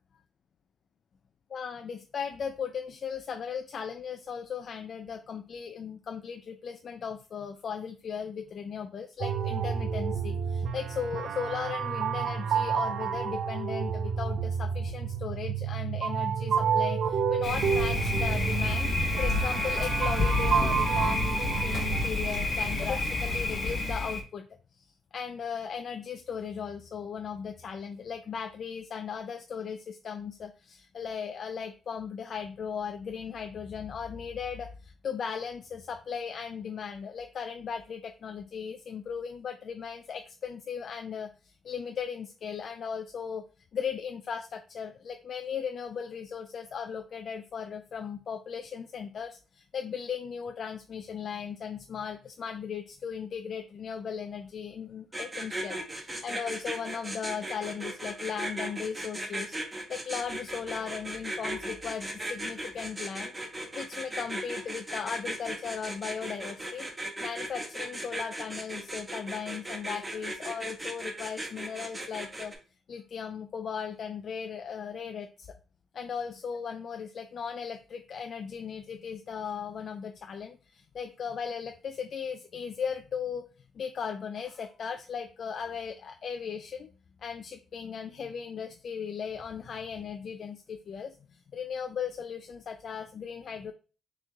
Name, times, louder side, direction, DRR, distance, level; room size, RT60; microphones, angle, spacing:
voice 1, 1.5-18.9 19.2-24.5 24.8-24.9 25.1-43.4 43.7-59.6 59.9-63.3 63.7-66.9 67.2-72.5 72.9-75.5 75.9-83.5 83.7-86.9 87.2-93.7, left 7 dB, 45° left, 6 dB, 0.3 m, -37 dB
sound 1, 9.2-22.1, right 7 dB, 60° right, 0.4 m, -30 dB
Thunder, 17.4-24.2, left 2 dB, 30° left, 1.0 m, -29 dB
sound 2, 55.1-72.6, right 1 dB, 15° right, 0.9 m, -36 dB
6.2 x 3.1 x 2.2 m, 0.35 s
cardioid pair, 135°, 0 cm